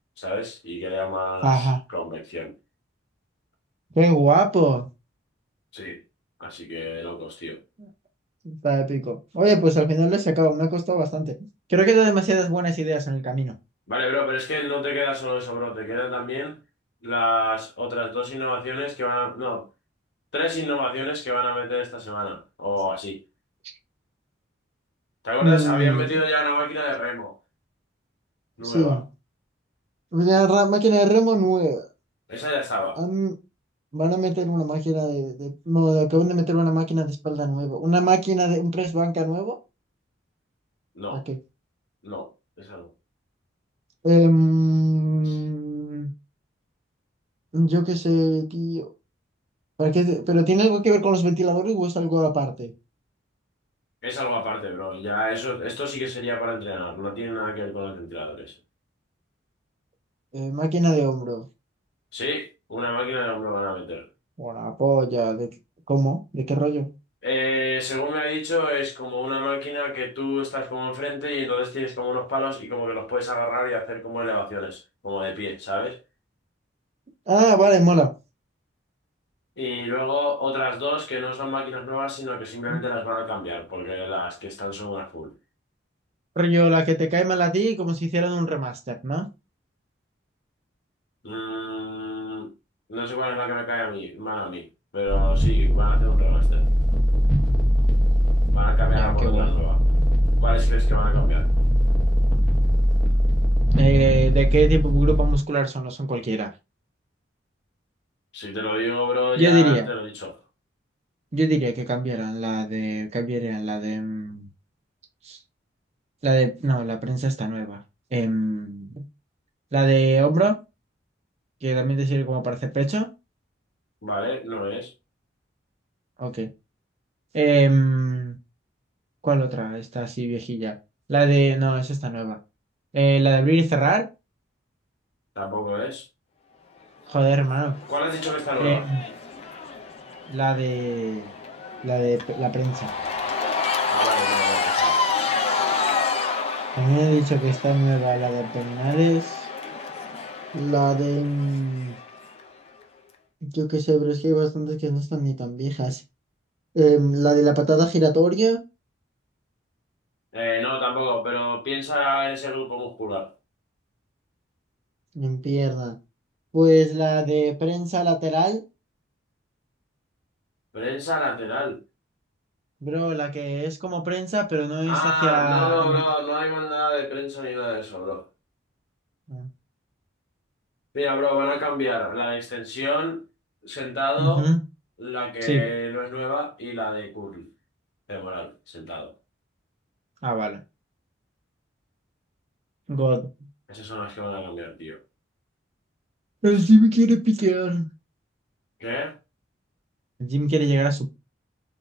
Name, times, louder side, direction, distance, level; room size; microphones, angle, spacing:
voice 1, 0.2-2.5 5.7-6.0 6.4-7.6 13.9-16.6 17.0-19.6 20.3-23.2 25.2-27.3 28.6-29.0 32.3-33.0 40.9-41.2 42.0-42.3 42.6-42.9 45.2-45.4 54.0-58.5 62.1-64.1 67.2-76.0 79.6-85.3 91.2-92.5 92.9-94.7 94.9-96.6 98.5-99.8 100.4-101.5 108.3-110.4 124.0-124.9 135.4-136.1 137.9-138.8 143.9-145.0 160.3-163.3 170.7-171.8 174.9-178.2 180.9-183.2 183.6-184.5 185.0-187.5 188.1-189.1 193.7-195.0 198.8-199.1, left 1 dB, 65° left, 0.9 m, -27 dB
voice 2, 1.4-1.8 4.0-4.9 7.8-7.9 8.4-11.4 11.7-13.5 25.4-26.1 28.6-29.0 30.1-31.8 33.0-33.3 33.9-39.6 41.1-41.4 44.0-46.1 47.5-48.9 49.8-52.7 60.3-61.4 64.4-65.5 65.9-66.9 77.3-78.1 82.7-82.8 86.4-89.3 98.9-99.5 103.7-106.5 109.4-109.9 111.3-114.5 115.3-115.4 116.2-117.8 118.1-119.1 119.7-120.5 121.6-123.1 126.2-126.5 127.3-128.4 129.2-130.7 131.1-132.4 132.9-134.1 137.1-137.8 138.6-139.0 140.3-141.3 141.8-142.9 146.8-149.5 150.5-152.0 153.4-156.0 156.7-158.6 165.2-165.9 166.5-168.6 172.8-176.0 179.3-179.5 184.2-184.6 185.5-185.6 190.2-190.6 192.9-193.3 196.4-197.9 200.2-201.1, right 2 dB, 35° right, 0.4 m, -21 dB
sound 1, 95.1-105.4, equal, ahead, 0.7 m, -19 dB
Cheering / Crowd, 137.1-152.4, left 4 dB, 30° left, 0.4 m, -28 dB
3.7 x 2.5 x 2.5 m
head